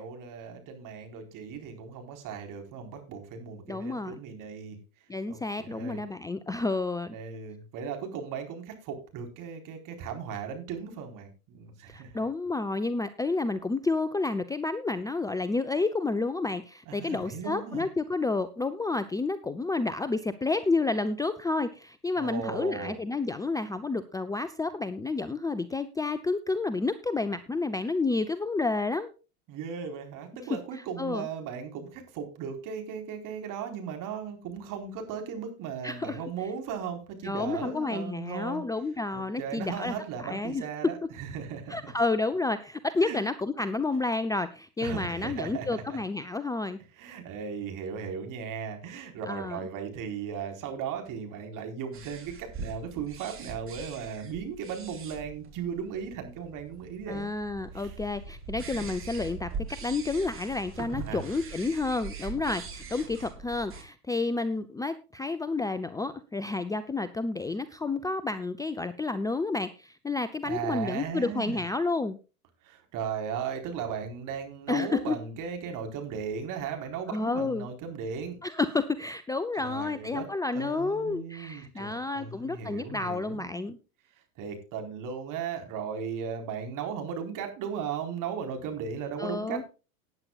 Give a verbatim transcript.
Là trên mạng đồ chỉ thì cũng không có xài được, phải hông? Bắt buộc phải mua một cái Đúng máy rồi. tính mini. Chính Ô xác, đúng rồi đó kê. bạn. Ừ. Ừ, vậy là cuối cùng bạn cũng khắc phục được cái cái cái thảm họa đánh trứng, phải hông bạn? Ừm. Đúng rồi, nhưng mà ý là mình cũng chưa có làm được cái bánh mà nó, gọi là, như ý của mình luôn á bạn, tại cái À, độ vậy xốp luôn của á nó hả? chưa có được. Đúng rồi, kiểu, nó cũng, ơ, đỡ bị xẹp lép như là lần trước thôi, nhưng mà mình thử lại thì Ồ! nó vẫn là hổng có được, ờ, quá xốp á bạn, nó vẫn hơi bị chai chai, cứng cứng rồi bị nứt cái bề mặt nữa nè bạn, nó nhiều cái vấn đề lắm. Ghê vậy hả? Tức là cuối cùng Ừ. là bạn cũng khắc phục được cái cái cái cái cái đó, nhưng mà nó cũng không có tới cái mức mà bạn mong muốn, phải hông? Nó chỉ Đúng, nó hông đỡ có hoàn hơn thôi. hảo, đúng Ô rồi, nó kê, chỉ nó đỡ hết là thất hết là bánh bại. pizza đó. Ừ, đúng rồi, ít nhất là nó cũng thành bánh bông lan rồi, nhưng mà nó vẫn chưa có hoàn hảo thôi. Ê, hiểu, hiểu nha. Rồi, Ờ. rồi, vậy thì, à, sau đó thì bạn lại dùng thêm cái cách nào, cái phương pháp nào để mà biến cái bánh bông lan chưa đúng ý thành cái bông lan đúng ý đây? À, ô kê, thì nói chung là mình sẽ luyện tập cái cách đánh trứng lại đó bạn, cho nó chuẩn À. chỉnh hơn đúng rồi, đúng kỹ thuật hơn. Thì mình mới thấy vấn đề nữa là do cái nồi cơm điện nó không có bằng cái, gọi là, cái lò nướng á bạn, nên là cái bánh của mình vẫn chưa được hoàn À! hảo luôn. Trời ơi, tức là bạn đang nấu bằng cái cái nồi cơm điện đó hả? Bạn nấu Ừ. bánh bằng nồi cơm điện? Đúng rồi, Trời tại hông đất có lò nướng. ơi! Trời Đó, cũng ơi, rất là nhức hiểu, đầu luôn hiểu. bạn. Thiệt tình luôn á, rồi, ờ, bạn nấu hổng có đúng cách, đúng hông? Nấu bằng nồi cơm điện là đâu có đúng cách. Ừ.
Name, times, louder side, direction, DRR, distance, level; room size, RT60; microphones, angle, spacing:
voice 1, 0.0-4.8 5.3-6.0 7.1-12.2 16.9-17.9 22.2-23.0 29.5-38.6 39.1-41.9 43.0-43.2 44.8-46.0 47.0-57.3 57.7-57.9 58.7-58.9 61.0-61.2 70.4-71.7 72.6-78.4 79.6-80.2 80.5-83.6 84.4-89.6, right 7 dB, 45° right, 4 dB, 4.4 m, -37 dB
voice 2, 3.7-4.1 5.1-7.2 11.9-29.1 31.0-31.3 35.8-36.2 37.2-40.6 41.7-46.8 49.3-49.7 57.1-72.2 74.7-75.2 77.1-77.7 78.4-83.8 89.2-89.6, left 3 dB, 10° left, 12 dB, 0.7 m, -30 dB
sound 1, 51.9-63.8, right 4 dB, 30° right, 4.0 m, -42 dB
18.5 x 9.6 x 2.4 m, 0.32 s
hypercardioid pair, 95°, 44 cm